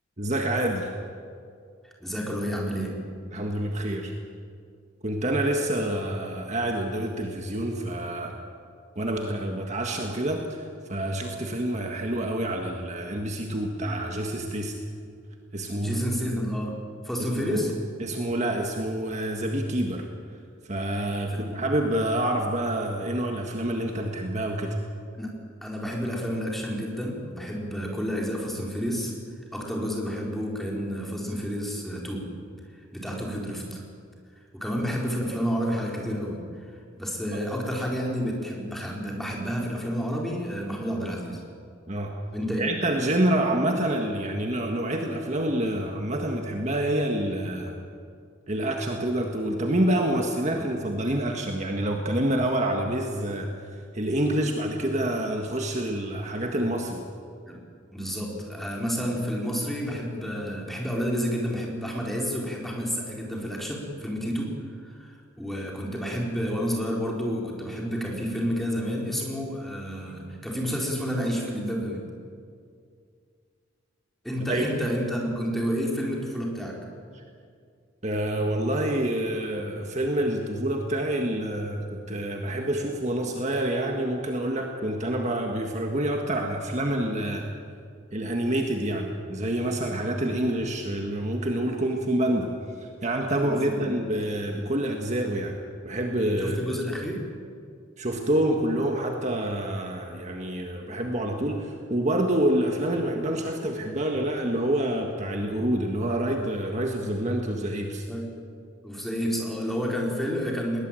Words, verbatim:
ازيك عادل؟ ازيك يا لؤي عامل ايه؟ الحمد لله بخير. كنت انا لسه قاعد قدام التلفزيون ف وانا بت- بتعشى وكده، فشفت فيلم حلو قوي على الام بي سي اتنين بتاع جيسي ستيسن. اسمه جيسون ستيثم اه فاست اند اسمه فيريوس. اسمه لا اسمه ذا بي كيبر. فكنت حابب اعرف بقى ايه نوع الافلام اللي انت بتحبها وكده. انا أنا بحب الافلام الاكشن جدا، بحب كل اجزاء فاست اند فيريوس. اكتر جزء بحبه كان فاست اند فيريوس اتنين بتاع طوكيو دريفت. وكمان بحب في الافلام العربي حاجات كتير قوي، بس اكتر حاجه يعني بتحب بحب- بحبها في الافلام العربي محمود عبد العزيز. اه، وانت يعني انت ايه؟ الجنرال عامة، ال- يعني نوع- نوعية الافلام اللي عامة بتحبها هي الاكشن تقدر تقول. طب مين بقى ممثلينك المفضلين اكشن؟ يعني لو اتكلمنا الاول على بيز آه، الانجليش، بعد كده نخش الحاجات المصري. بالظبط. آه، مثلا في المصري بحب آه، بحب اولاد رزق جدا، بحب احمد عز وبحب احمد السقا جدا في الاكشن، فيلم تيتو. وكنت بحب وانا صغير برضو كنت بحب، كان في فيلم كده زمان اسمه آه كان في مسلسل اسمه انا عايش في جلباب ابي. انت انت ايوه. انت كنت ايه فيلم الطفوله بتاعك؟ آه والله، آه فيلم الطفولة بتاعي اللي كنت بحب اشوفه وانا صغير، يعني ممكن اقول لك كنت انا ب- بيفرجوني اكتر على افلام ال- الانيميتد، يعني زي مثلا الحاجات الانجليش اللي ممكن نقول كونغ فو باندا. يعني متابعه كونغ جدا ب- بكل اجزائه، يعني بحب. شفت الجزء الاخير؟ شفتهم كلهم حتى، يعني بحبه على طول. وبرضه الافلام اللي بحبها، مش عارف انت بتحبها ولا لا، اللي هو بتاع القرود، اللي هو رايد رايز اوف ذا بلانت اوف ذا ايبس. اوف ذا ايبس، اه اللي هو كان فيلم كان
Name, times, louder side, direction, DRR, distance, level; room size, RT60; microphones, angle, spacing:
voice 1, 0.2-0.9 3.3-4.1 5.0-8.3 8.9-14.8 15.5-16.0 17.2-17.6 18.0-20.0 20.6-24.8 37.3-37.4 41.9-42.1 42.6-47.7 48.5-53.5 53.9-57.0 74.5-74.7 77.1-77.2 78.0-87.4 88.1-92.5 92.8-95.5 95.8-96.6 98.0-108.0, right 1 dB, 35° right, 2 dB, 1.7 m, -27 dB
voice 2, 2.0-2.9 15.7-16.7 17.0-17.7 21.3-21.6 25.1-25.3 25.6-29.1 29.5-32.2 32.9-33.8 34.5-36.7 36.9-41.4 42.3-42.6 50.6-50.7 57.5-57.6 57.9-64.5 64.8-65.1 65.3-72.0 74.2-76.8 93.4-94.0 96.4-97.2 108.1-108.2 108.8-110.8, equal, ahead, -2 dB, 4.3 m, -30 dB
20.5 x 19.5 x 9.1 m, 2.2 s
head